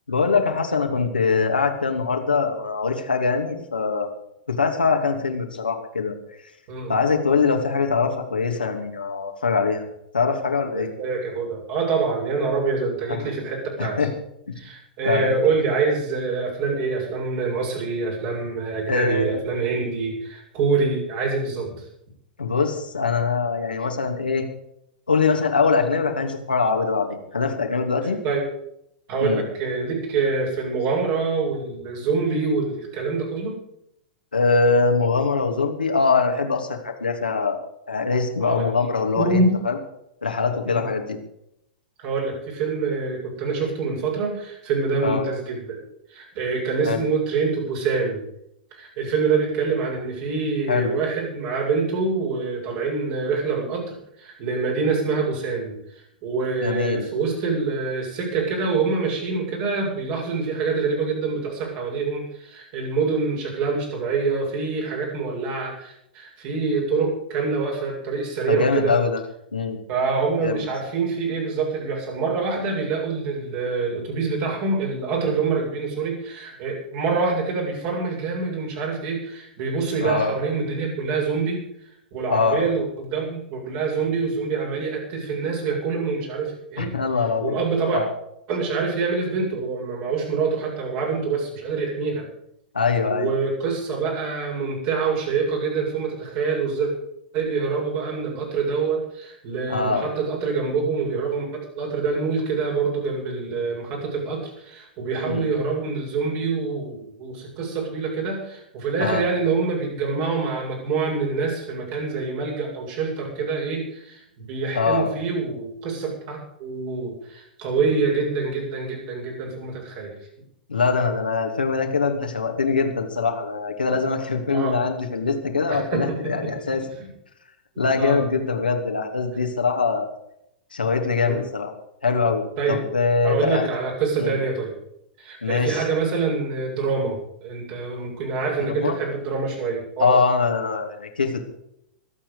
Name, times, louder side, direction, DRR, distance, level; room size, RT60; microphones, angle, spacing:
voice 1, 0.1-4.1 4.5-6.1 6.9-9.8 10.1-10.9 13.1-13.3 13.8-14.1 14.5-14.6 15.0-15.3 18.9-19.4 22.4-24.4 25.1-28.2 29.2-29.4 34.3-37.6 37.9-39.8 40.2-41.2 45.0-45.2 46.8-47.0 50.7-50.9 56.6-57.1 68.5-69.2 69.5-69.8 70.4-70.7 80.0-80.3 82.3-82.6 86.8-87.6 87.9-88.1 92.7-93.3 99.7-100.0 105.3-105.4 109.0-109.4 114.7-115.1 120.7-126.8 127.8-130.1 130.7-131.7 132.0-133.7 134.2-134.3 135.4-135.8 138.6-139.0 140.0-141.4, left 4 dB, 75° left, 3 dB, 2.9 m, -23 dB
voice 2, 10.7-14.0 14.6-21.8 28.2-28.4 29.1-33.6 38.4-38.7 39.2-39.6 40.7-40.9 42.0-45.8 46.1-48.2 48.7-55.8 56.2-68.9 69.9-81.6 82.1-86.9 87.4-88.0 88.5-92.3 93.1-96.9 97.3-120.2 124.5-124.8 125.7-126.5 127.8-128.2 131.2-131.4 132.6-132.8 133.2-134.7 135.2-140.2, right 4 dB, 40° right, -1 dB, 7.7 m, -25 dB
25.0 x 8.8 x 5.1 m, 0.76 s
figure-of-eight pair, 100°, 5 cm